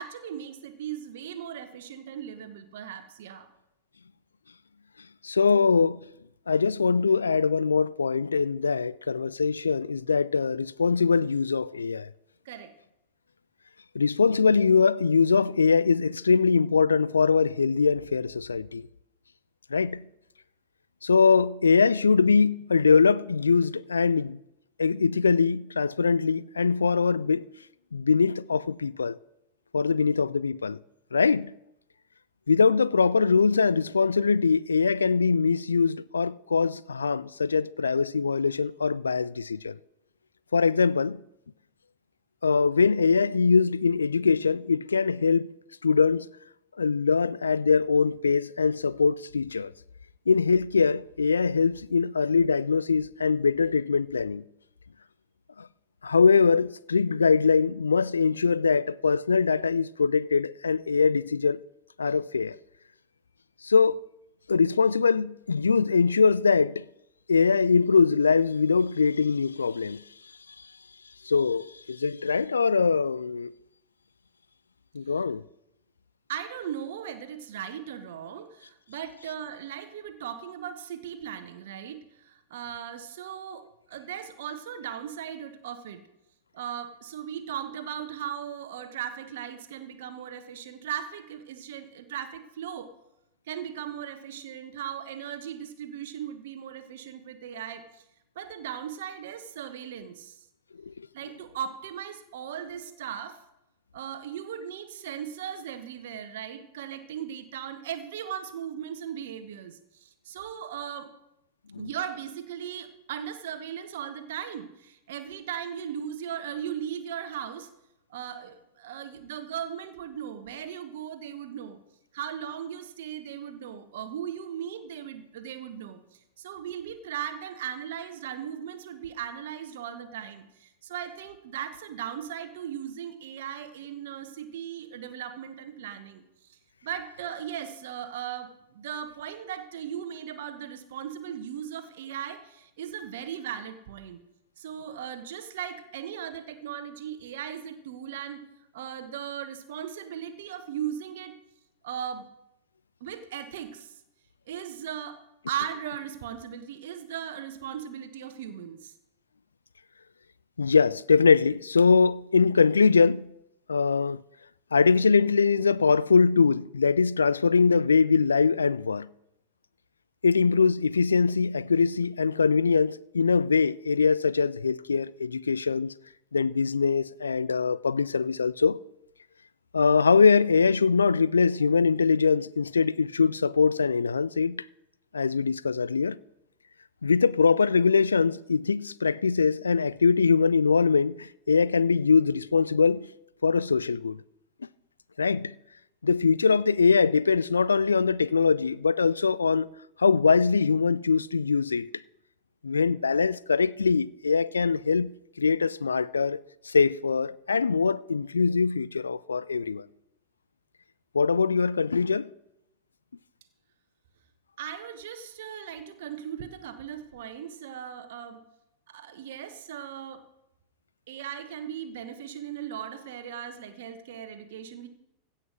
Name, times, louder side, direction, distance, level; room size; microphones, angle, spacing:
voice 1, 0.0-3.5 12.4-12.7 75.1-75.3 76.3-86.0 86.5-92.9 93.5-98.0 98.3-100.4 101.1-103.4 103.9-111.1 111.8-117.7 118.1-121.8 122.1-136.2 136.5-144.2 144.6-148.4 148.7-151.4 151.8-152.3 153.0-153.9 154.5-155.2 155.5-158.9 214.6-218.4 218.9-220.2 221.1-224.9, right 9 dB, 55° right, 1.2 m, -37 dB
voice 2, 5.2-6.0 6.5-12.1 13.9-18.8 19.7-20.1 21.0-24.4 24.8-27.4 27.9-29.2 29.7-30.8 31.1-31.5 32.5-39.8 40.5-41.2 42.4-45.5 45.8-46.3 46.8-49.7 50.3-54.4 55.6-55.7 56.0-61.6 62.0-62.6 63.6-64.0 64.5-66.8 67.3-70.0 71.3-73.5 74.9-75.4 100.9-101.0 111.7-111.9 160.6-163.3 163.7-164.2 164.7-169.1 170.2-175.9 176.3-178.8 179.7-184.6 185.1-186.2 187.0-193.1 193.4-194.2 195.2-195.5 196.0-199.7 200.0-201.9 202.6-209.9 211.1-212.3, left 5 dB, 75° left, 0.3 m, -22 dB
16.0 x 5.7 x 6.3 m
figure-of-eight pair, 90°, 0 cm